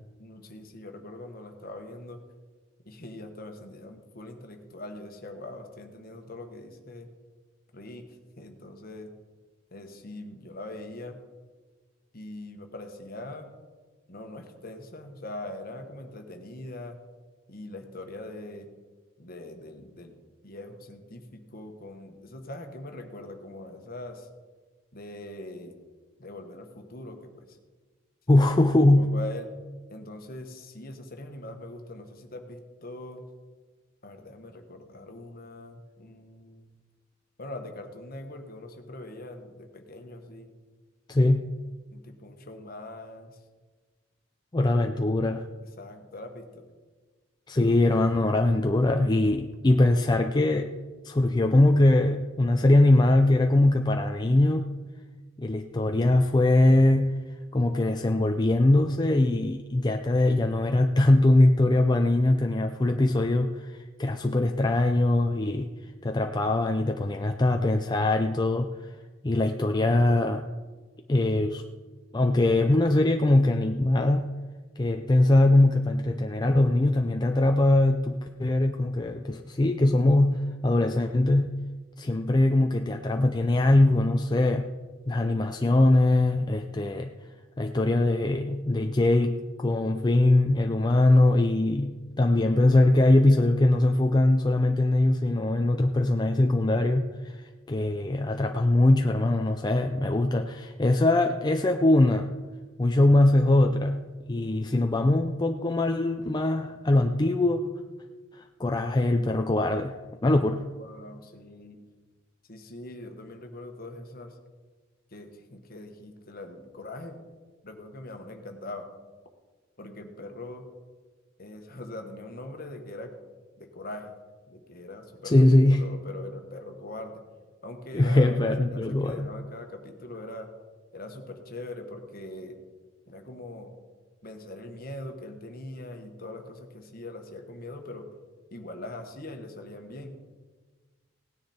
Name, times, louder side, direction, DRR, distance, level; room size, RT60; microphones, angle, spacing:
voice 1, 0.2-2.2 2.8-7.1 7.7-8.1 8.4-9.1 9.7-11.2 12.1-13.5 14.1-17.0 17.5-18.7 19.2-20.2 20.4-24.3 24.9-25.8 26.2-27.6 28.3-28.5 28.9-29.5 29.9-33.2 34.0-36.7 37.4-40.5 41.9-43.4 45.6-46.6 110.8-111.8 112.5-114.3 115.1-117.2 117.6-118.9 119.8-120.6 121.4-123.1 123.6-124.1 124.5-127.2 127.6-128.3 128.7-130.5 130.9-132.6 133.1-133.7 134.2-138.1 138.5-140.1, left 2 dB, 45° left, 5 dB, 1.4 m, -42 dB
voice 2, 28.3-29.1 41.1-41.5 44.5-45.5 47.5-50.7 51.0-54.7 55.4-57.2 57.5-65.7 66.0-68.7 69.2-70.5 71.1-71.6 72.1-74.3 74.8-81.5 82.0-84.7 85.1-87.1 87.6-102.3 102.8-107.8 108.6-110.6 125.2-125.9 127.9-129.3, left 2 dB, 20° left, 4 dB, 0.5 m, -22 dB
17.5 x 9.8 x 4.4 m, 1.4 s
head